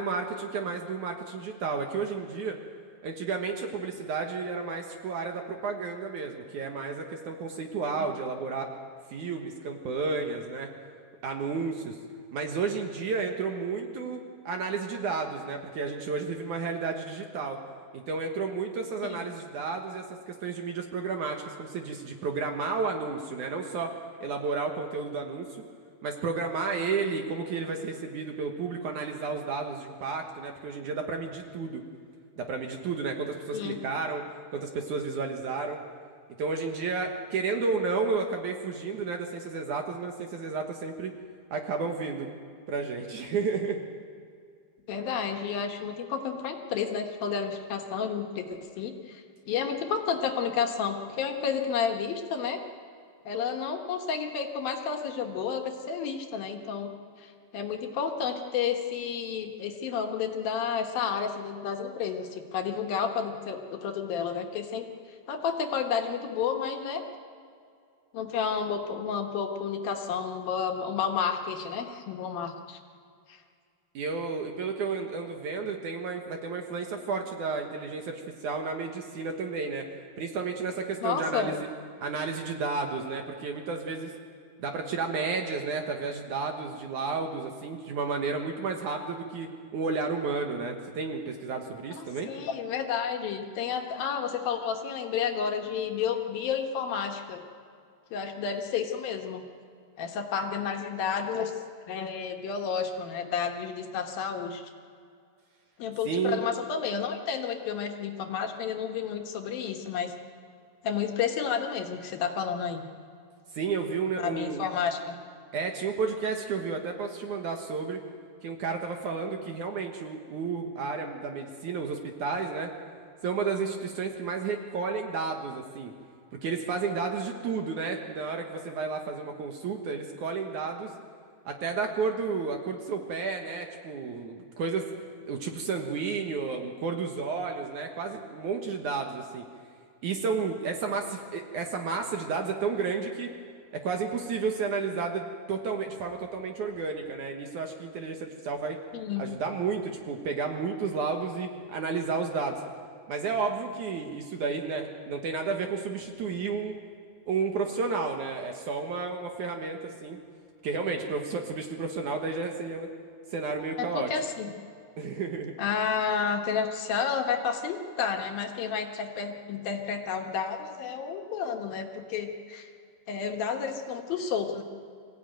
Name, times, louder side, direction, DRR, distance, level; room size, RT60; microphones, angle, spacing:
voice 1, 0.0-2.6 3.0-8.7 9.1-10.7 11.2-12.0 12.3-17.6 17.9-25.6 26.0-31.8 32.4-34.3 34.5-35.8 36.4-41.1 41.5-42.3 42.7-43.8 73.9-79.9 80.2-81.7 82.0-84.1 84.6-92.3 106.0-106.4 113.5-114.7 115.5-118.0 118.4-122.7 123.2-125.9 126.4-130.9 131.5-134.9 135.3-139.5 140.0-143.3 143.7-148.8 149.2-152.6 153.1-156.8 157.3-160.2 160.6-162.9 163.3-164.1 165.0-165.5, right 4 dB, 60° right, 3 dB, 2.3 m, -32 dB
voice 2, 44.9-52.6 53.3-56.9 57.2-64.9 65.3-67.0 68.1-72.8 73.3-73.4 81.0-81.5 92.0-97.4 98.1-99.4 100.0-101.5 101.9-104.6 105.8-110.1 110.8-112.8 114.2-115.2 148.9-149.3 163.8-164.5 165.6-172.7 173.1-174.6, left 7 dB, 70° left, 4 dB, 3.0 m, -31 dB
25.0 x 16.0 x 9.1 m, 2.3 s
omnidirectional pair, 4.7 m